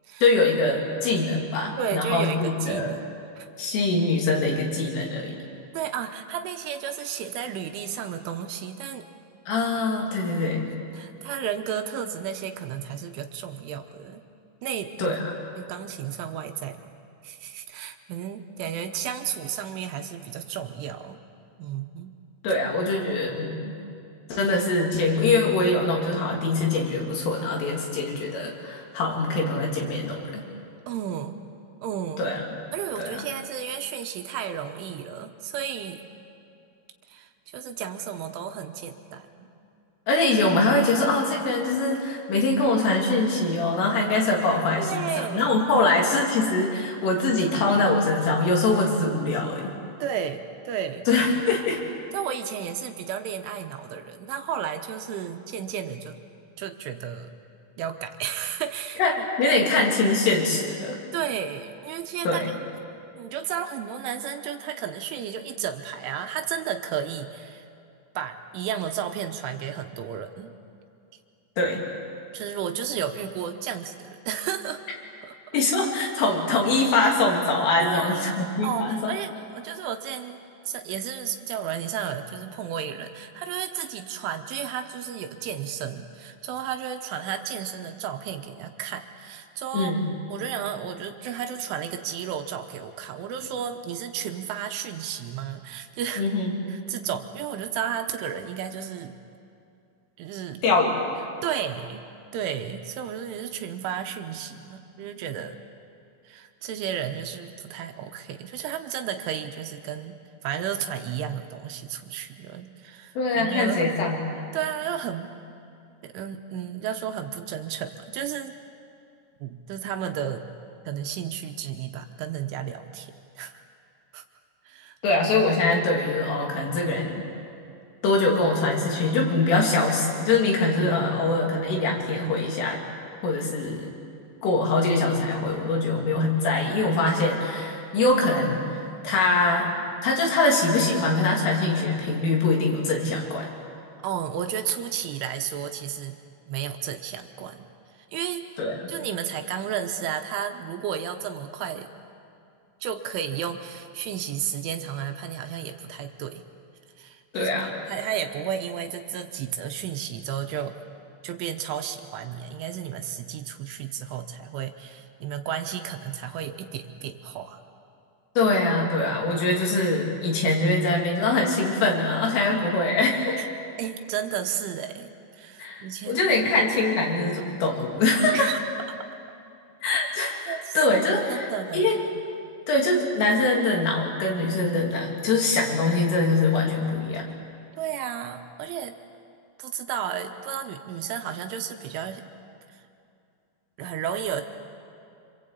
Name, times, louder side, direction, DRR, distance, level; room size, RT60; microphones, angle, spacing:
voice 1, 0.2-3.0 3.6-5.4 9.5-10.7 15.0-15.2 22.4-23.7 24.3-30.4 32.2-32.4 33.0-33.3 40.1-49.7 51.1-51.8 59.0-59.1 59.4-61.0 62.3-62.5 71.6-71.8 75.5-79.1 89.7-90.1 96.2-96.6 100.6-100.9 113.2-114.2 125.0-127.2 128.0-132.8 133.2-133.9 134.4-139.7 140.0-143.5 148.6-148.9 157.3-157.7 168.4-173.4 175.6-178.5 179.8-182.0 182.7-187.3, left 2 dB, 70° left, 0 dB, 5.8 m, -23 dB
voice 2, 1.8-3.0 3.4-3.5 5.7-9.1 10.7-14.2 14.6-15.2 15.6-16.9 17.2-21.2 21.6-22.2 30.9-31.4 31.8-32.2 32.7-36.0 37.1-39.5 44.8-45.5 50.0-51.1 52.1-56.2 56.6-57.3 57.8-59.6 61.1-62.5 63.2-67.7 68.2-70.5 72.3-74.8 75.2-75.3 77.8-78.4 78.6-89.9 90.3-96.3 96.7-99.2 100.2-100.6 101.4-102.0 102.3-105.6 106.2-113.9 114.5-115.3 116.0-118.5 119.4-120.5 120.9-123.6 124.1-124.2 124.6-125.0 144.0-146.2 146.5-147.7 147.9-148.5 148.9-151.9 152.8-156.5 157.0-160.8 161.2-167.6 169.3-169.4 173.4-173.5 173.8-176.3 178.3-178.6 178.9-179.1 180.5-180.8 181.3-182.2 187.8-188.9 189.6-192.2 192.7-192.8 193.8-194.5, right 9 dB, 75° right, 6 dB, 3.3 m, -33 dB
27.0 x 26.5 x 8.4 m, 2.5 s
omnidirectional pair, 6.0 m